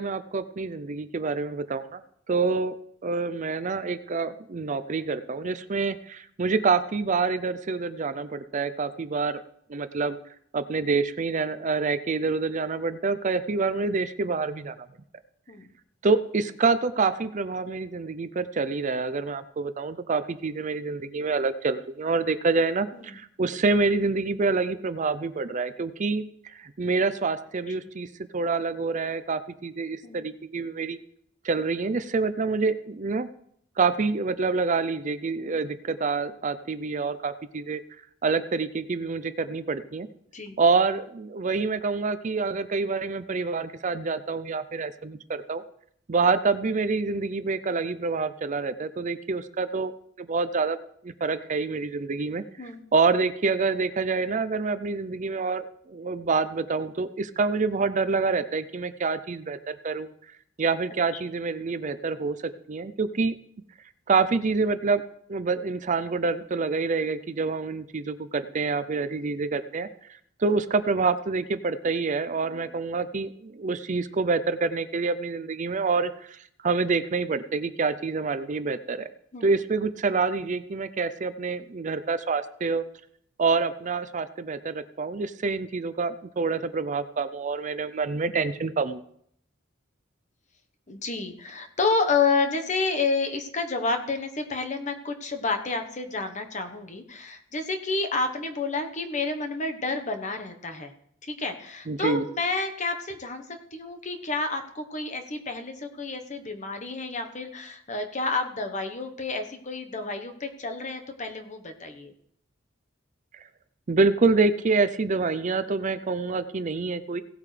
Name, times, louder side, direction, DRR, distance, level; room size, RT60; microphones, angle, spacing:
voice 1, 0.0-2.0 2.3-2.8 3.0-9.4 9.7-10.2 10.5-14.7 16.0-26.2 26.6-28.1 28.3-31.0 31.4-33.3 33.8-37.8 38.2-40.1 40.6-45.6 46.1-49.9 50.2-50.8 51.0-60.1 60.6-63.3 64.1-65.0 65.3-69.9 70.4-79.1 79.4-82.8 83.4-89.0 101.9-102.2 113.3-113.4 113.9-117.2, right 4 dB, 40° right, 12 dB, 0.5 m, -27 dB
voice 2, 90.9-100.9 101.2-112.1, left 3 dB, 40° left, 6 dB, 1.2 m, -30 dB
17.5 x 8.4 x 3.3 m, 0.68 s
head